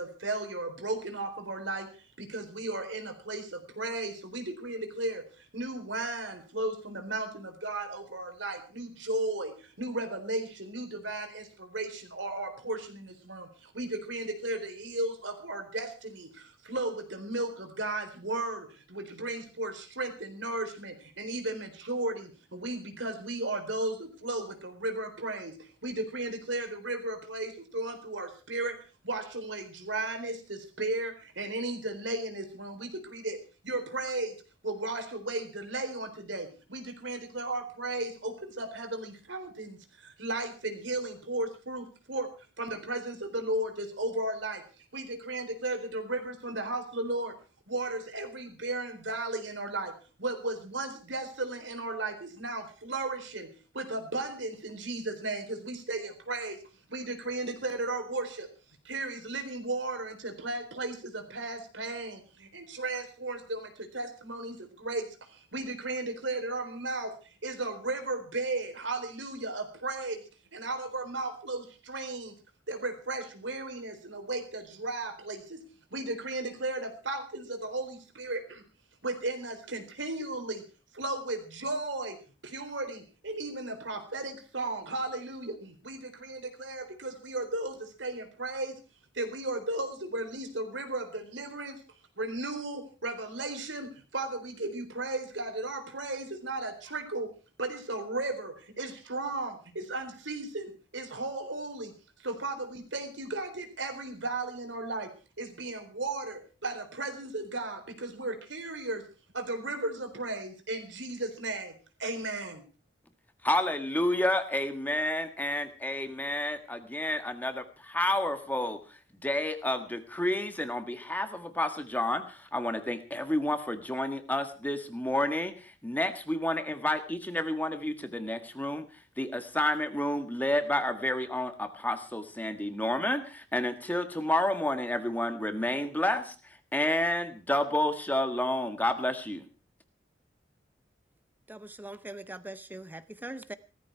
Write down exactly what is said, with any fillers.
of failure are broken off of our life because we are in a place of praise. So we decree and declare new wine flows from the mountain of God over our life. New joy, new revelation, new divine inspiration are our portion in this room. We decree and declare the hills of our destiny flow with the milk of God's word, which brings forth strength and nourishment and even maturity. And we, because we are those who flow with the river of praise, we decree and declare the river of praise is flowing through our spirit, wash away dryness, despair, and any delay in this room. We decree that your praise will wash away delay on today. We decree and declare our praise opens up heavenly fountains. Life and healing pours forth from the presence of the Lord that's over our life. We decree and declare that the rivers from the house of the Lord waters every barren valley in our life. What was once desolate in our life is now flourishing with abundance in Jesus' name, because we stay in praise. We decree and declare that our worship carries living water into places of past pain and transforms them into testimonies of grace. We decree and declare that our mouth is a riverbed, hallelujah, of praise. And out of our mouth flows streams that refresh weariness and awake the dry places. We decree and declare the fountains of the Holy Spirit within us continually flow with joy, purity, and even the prophetic song. Hallelujah. We decree and declare, because we are those that stay in praise, that we are those that release the river of deliverance, renewal, revelation. Father, we give you praise, God, that our praise is not a trickle, but it's a river. It's strong. It's unceasing. It's holy. So, Father, we thank you, God, that every valley in our life is being watered by the presence of God, because we're carriers of the rivers of praise. In Jesus' name, amen. Hallelujah, amen, and amen. Again, another powerful day of decrees. And on behalf of Apostle John, I want to thank everyone for joining us this morning. Next, we want to invite each and every one of you to the next room, the assignment room, led by our very own Apostle Sandy Norman. And until tomorrow morning, everyone, remain blessed and double shalom. God bless you. Double shalom, family. God bless you. Happy Thursday.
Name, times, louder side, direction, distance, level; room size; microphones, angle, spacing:
voice 1, 0.0-1.9 2.2-28.8 29.0-33.4 33.6-34.4 34.6-42.3 42.6-44.6 44.9-47.4 47.7-49.9 50.2-56.6 56.9-58.5 58.8-70.2 70.5-72.3 72.7-75.6 75.9-78.6 79.0-80.6 80.9-82.2 82.4-88.7 89.1-91.8 92.2-97.3 97.6-101.9 102.2-105.1 105.4-109.0 109.3-111.7 112.0-112.6, right 2 dB, 85° right, 4.2 m, -35 dB
voice 2, 113.4-118.8 119.2-128.8 129.2-136.3 136.7-139.4, left 1 dB, 10° left, 1.7 m, -30 dB
voice 3, 141.5-143.5, right 1 dB, 10° right, 0.7 m, -42 dB
17.5 x 14.0 x 4.6 m
head